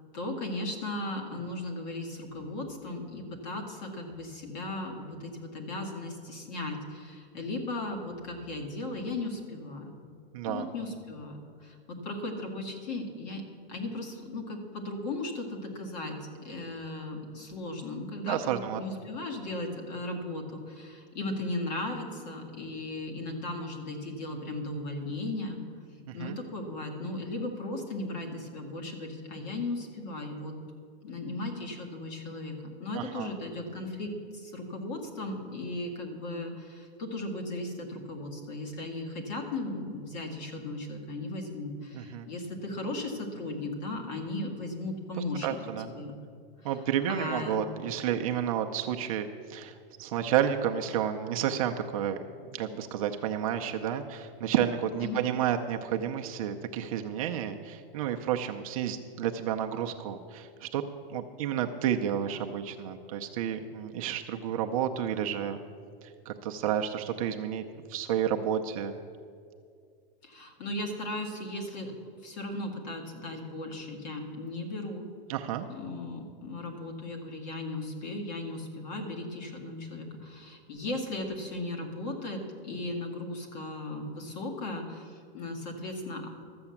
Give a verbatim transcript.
то, конечно, нужно говорить с руководством и пытаться как бы с себя вот эти вот обязанности снять. Либо вот как я делаю, я не успеваю. Ну Да. вот не успеваю. Вот проходит рабочий день, я они просто, ну, как бы по-другому что-то доказать, э, сложно. Ну, когда Да, ты вот не сложновато. успеваешь делать, э, работу, им это не нравится, и иногда может дойти дело прям до увольнения. Ну, Мгм. такое бывает. Ну, либо просто не брать на себя больше, говорить: "А я не успеваю, вот нанимайте еще одного человека". Но это тоже Ага. дойдет конфликт с руководством, и как бы тут уже будет зависеть от руководства. Если они хотят нам взять еще одного человека, они возьмут. Мгм. Если ты хороший сотрудник, да, они возьмут Постараться, помощника да. тебе. Вот перебью немного. Вот А если именно вот случай с начальником, если он не совсем такой, как бы сказать, понимающий, да, начальник вот не Мгм. понимает необходимости таких изменений, ну и, впрочем, снизить для тебя нагрузку. Что вот именно ты делаешь обычно? То есть ты м, ищешь другую работу или же как-то стараешься что-то изменить в своей работе? Но я стараюсь, если все равно пытаются дать больше, я не беру, Ага, м, работу. Я говорю: "Я не успею, я не успеваю, берите еще одного человека". Если это все не работает и нагрузка высокая, м, соответственно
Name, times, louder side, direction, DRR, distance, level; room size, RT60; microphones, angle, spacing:
voice 1, 0.1-10.0 10.5-13.4 13.7-25.6 26.1-30.6 31.0-45.6 45.8-46.1 46.6-46.7 47.1-47.6 55.0-55.2 70.2-71.9 72.2-75.1 75.7-86.3, left 2 dB, 45° left, 3 dB, 2.1 m, -36 dB
voice 2, 10.3-10.7 18.2-18.8 26.1-26.4 32.9-33.3 41.9-42.3 45.4-45.9 46.6-49.7 50.0-52.2 52.5-60.8 61.1-65.6 66.0-67.6 67.9-68.9 75.3-75.7, right 9 dB, 35° right, 4 dB, 0.6 m, -31 dB
13.0 x 7.9 x 7.1 m, 2.3 s
supercardioid pair, 170°, 29 cm